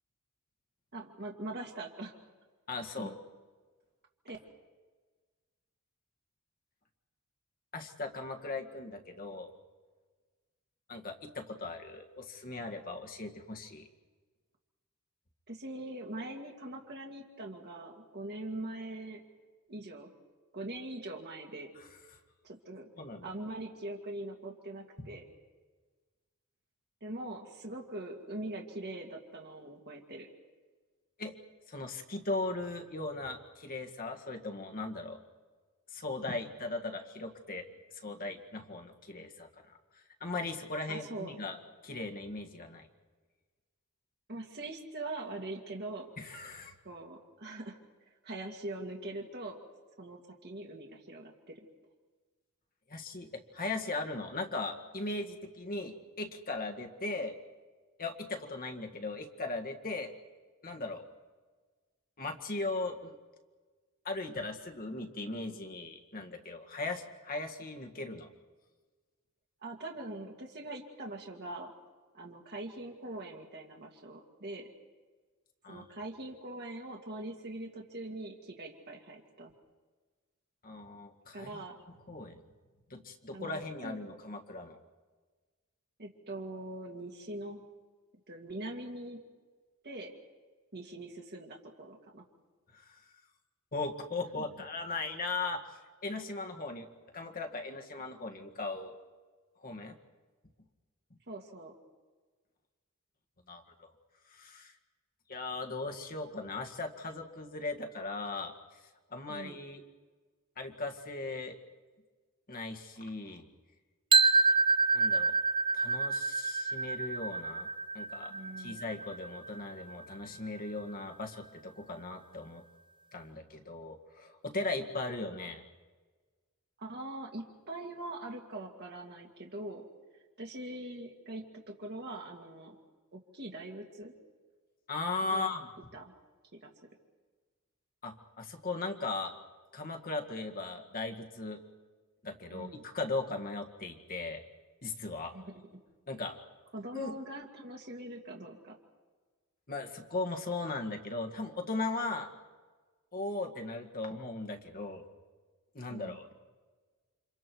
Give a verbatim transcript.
あ、ま、まだした後。あ、そう。で、明日鎌倉行くんだけど、なんか行ったことある？おすすめあれば教えてほしい。私、前に鎌倉に行ったのがごねんまえ以上、ごねん以上前で、ちょっとそうなんだ。あんまり記憶に残ってなくて、でも、すごく海が綺麗だったのを覚えてる。え、その透き通るような綺麗さ、それともなんだろう、壮大、ただただ広くて壮大な方の綺麗さかな。あんまりそこらあ、辺海そが綺麗なイメージがない。う。まあ、水質は悪いけど、こう、林を抜けると、その先に海が広がってるみたい林、え、林あるの？なんか、イメージ的に駅から出て、いや、行ったことないんだけど、駅から出て、なんだろう、街を歩いたらすぐ海ってイメージなんだけど、林、林抜けるの？な。あ、多分、私が行った場所が、あの、海浜公園みたいな場所で、そのあ海浜公園を通り過ぎる途中に木がいっぱい生えてたあー、海から、浜公園。どっち、どこらあの、つ、辺にあるの、鎌倉の？えっと、西の、えっと、南に行って、西に進んだところかな。ここわからないな。江ノ島の方に、鎌倉から江ノ島の方に向かう方面？そうそう。なるほど。いやー、どうしようかな。明日家族連れだから、あんまうん。り歩かせないし、なんだろう、楽しめるような、なんか小うん。さい子でも大人でも楽しめるような場所ってどこかなって思ったんだけど、お寺いっぱいあるよね。ああ、いっぱいはあるかわからないけど、私が行ったところは、あの、大きい大仏があいた気がする。あ、あ、あそこなんか、鎌倉といえば大仏だけど、行うん。くかどうか迷っていて、実は。なんか、子供が楽しめるかどうか。まあそこもそうなんだけど、多分大人は、おーってなると思うんだけど、なんだろう。うん。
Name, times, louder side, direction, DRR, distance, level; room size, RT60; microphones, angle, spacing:
voice 1, 0.9-2.1 3.0-3.1 4.2-4.4 15.5-19.2 19.7-20.1 20.5-21.7 22.4-22.9 23.2-25.2 27.0-30.3 40.9-41.4 44.3-46.1 46.8-47.8 48.2-49.6 50.0-51.7 55.8-55.9 69.6-71.7 72.1-74.7 75.7-79.5 81.3-81.8 83.3-84.1 86.0-87.6 88.3-89.2 89.8-90.1 90.7-92.3 94.4-94.5 101.3-101.7 109.3-109.6 118.3-118.9 126.8-129.8 130.4-132.8 133.1-134.1 135.2-135.5 135.9-136.1 136.6-136.7 142.5-142.8 145.3-145.5 146.7-148.8 155.9-156.2, right 1 dB, 50° right, 0 dB, 2.3 m, -42 dB
voice 2, 2.7-3.2 7.7-9.5 10.9-13.9 23.0-23.3 31.2-31.3 31.7-35.2 35.9-37.7 37.9-39.8 40.2-41.6 41.8-42.9 46.2-46.7 52.9-57.3 58.0-60.1 60.6-61.0 62.2-63.2 64.0-68.3 75.6-75.8 80.6-81.6 82.1-82.4 82.9-84.8 92.7-93.0 93.7-96.9 97.1-99.0 99.6-99.9 103.5-103.9 104.3-104.7 105.3-108.8 109.1-109.8 110.6-111.6 112.5-113.4 114.9-115.3 115.7-117.7 117.9-122.6 123.1-125.6 134.9-135.7 138.0-139.4 139.7-141.6 142.2-144.4 144.8-145.3 146.1-146.4 146.9-147.2 149.7-152.3 153.1-155.0 155.7-156.3, left 3 dB, 40° left, 3 dB, 2.0 m, -38 dB
sound 1, 114.1-120.0, right 3 dB, 25° right, 0.6 m, -28 dB
30.0 x 26.0 x 4.7 m, 1.4 s
head